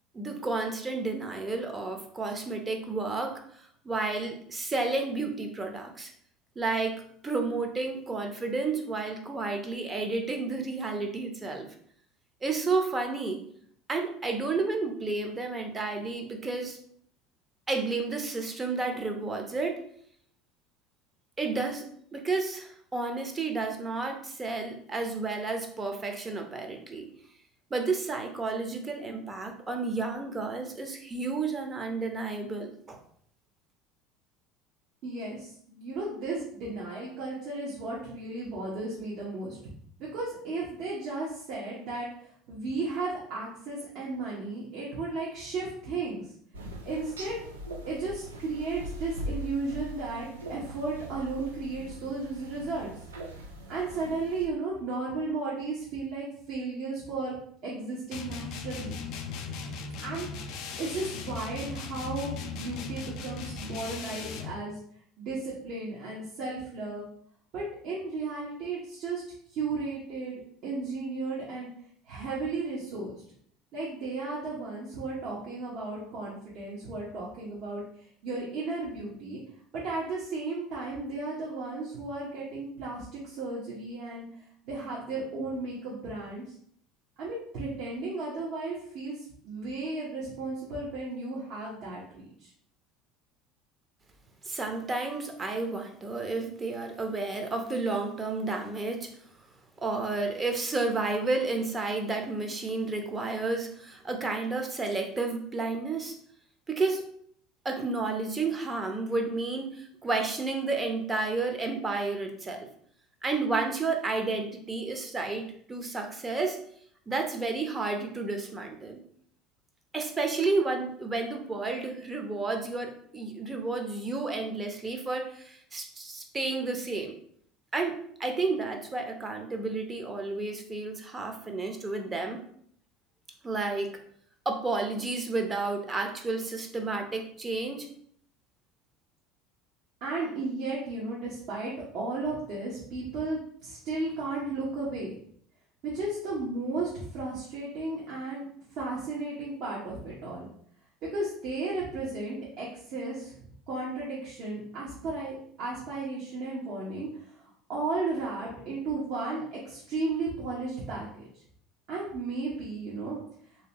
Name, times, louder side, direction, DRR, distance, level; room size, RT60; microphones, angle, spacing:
voice 1, 0.1-6.1 6.6-11.7 12.4-13.4 13.9-16.8 17.7-19.8 21.4-27.1 27.7-33.0 94.4-99.1 99.8-106.2 106.7-107.0 107.6-112.7 113.2-116.6 117.1-119.0 119.9-127.1 127.7-132.4 133.4-134.0 134.5-137.9, right 3 dB, 25° right, 4 dB, 0.7 m, -31 dB
voice 2, 35.0-39.6 40.0-42.1 42.5-46.2 46.8-47.4 47.9-52.9 53.7-57.3 57.6-58.9 60.0-60.3 60.8-64.8 65.2-67.0 67.5-69.2 69.5-71.7 72.1-73.2 73.7-77.8 78.2-79.4 79.7-84.2 84.6-86.5 87.2-92.5 140.0-145.1 145.8-148.4 148.7-150.5 151.0-153.4 153.7-157.1 157.7-161.3 161.9-163.2, right 3 dB, 60° right, -6 dB, 0.9 m, -34 dB
sound 1, 46.5-54.5, equal, 85° right, 0.5 m, -41 dB
sound 2, 58.1-64.6, left 5 dB, 60° left, 0.4 m, -38 dB
3.3 x 2.8 x 2.9 m, 0.64 s
hypercardioid pair, 70°, 0 cm